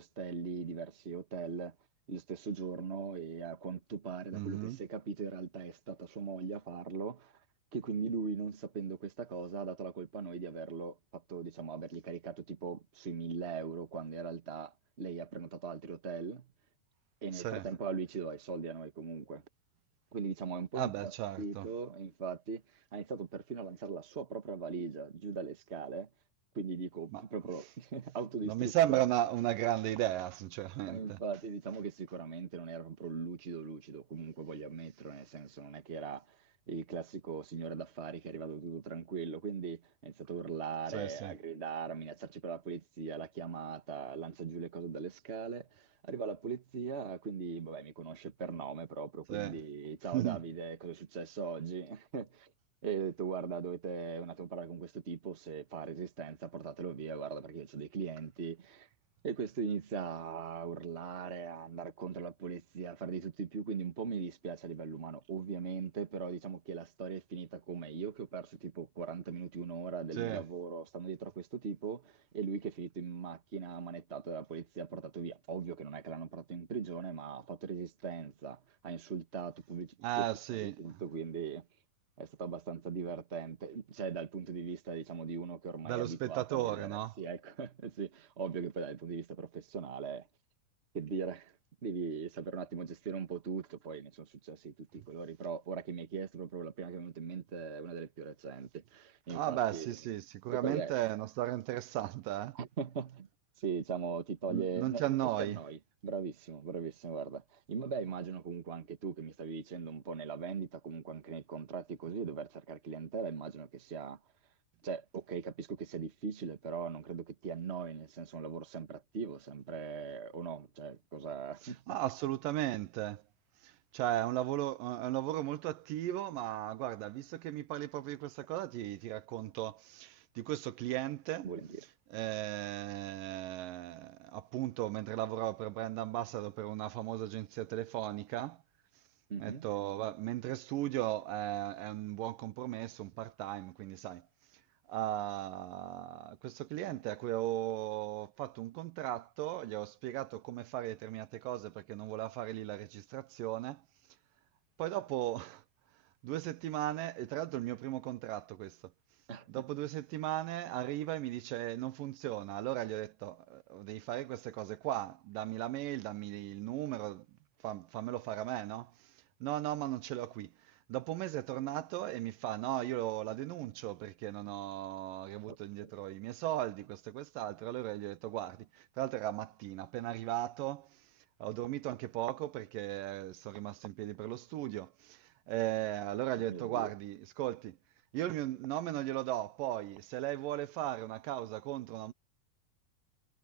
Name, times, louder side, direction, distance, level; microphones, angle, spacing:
voice 1, 0.0-1.7 2.1-7.3 7.7-16.5 17.2-19.4 20.1-26.1 26.5-29.0 30.8-36.4 36.7-52.5 52.8-58.9 59.2-81.7 82.2-90.3 90.9-91.5 91.8-99.9 100.5-100.9 102.5-103.3 103.6-114.2 114.8-122.0 131.4-131.8 139.3-139.6 159.3-159.6 175.5-175.6 175.8-175.9 186.5-186.9, right 6 dB, 40° right, 0.9 m, -40 dB
voice 2, 4.3-4.8 17.3-17.7 20.8-21.7 27.1-27.2 28.4-31.2 40.9-41.4 49.3-49.6 50.1-50.4 70.1-70.4 80.0-81.0 85.9-87.1 99.3-102.6 104.5-105.6 121.6-123.2 123.6-131.5 132.1-138.6 139.4-144.2 144.9-153.8 154.8-155.6 156.2-158.8 159.5-167.3 167.6-168.9 169.4-180.9 181.4-187.8 188.1-192.1, right 14 dB, 90° right, 2.5 m, -36 dB
omnidirectional pair, 3.9 m